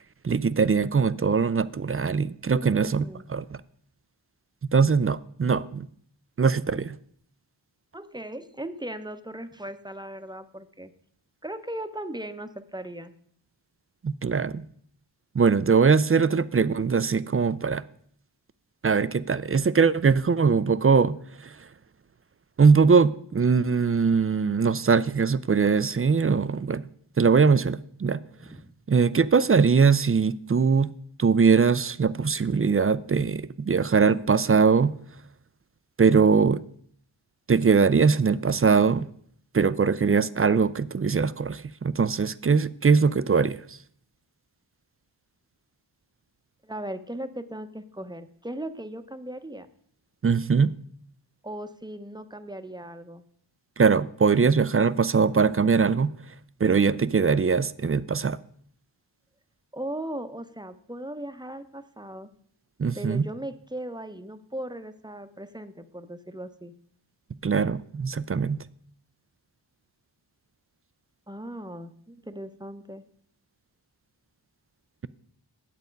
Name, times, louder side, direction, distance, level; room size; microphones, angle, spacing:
voice 1, 0.2-3.6 4.6-5.9 6.4-7.0 14.0-14.7 15.3-17.8 18.8-21.7 22.6-26.8 27.2-28.2 28.9-30.9 31.2-35.0 36.0-36.6 37.5-39.1 39.5-43.8 50.2-50.8 53.8-56.1 56.6-58.4 62.8-63.3 67.4-68.7, right 5 dB, 30° right, 0.4 m, -21 dB
voice 2, 2.6-3.2 7.9-10.9 11.4-13.1 28.5-28.7 46.6-49.7 51.4-53.2 59.7-62.3 62.9-66.7 71.3-73.0, right 1 dB, 10° right, 0.7 m, -38 dB
9.3 x 8.0 x 5.2 m
wide cardioid pair, 45°, 46 cm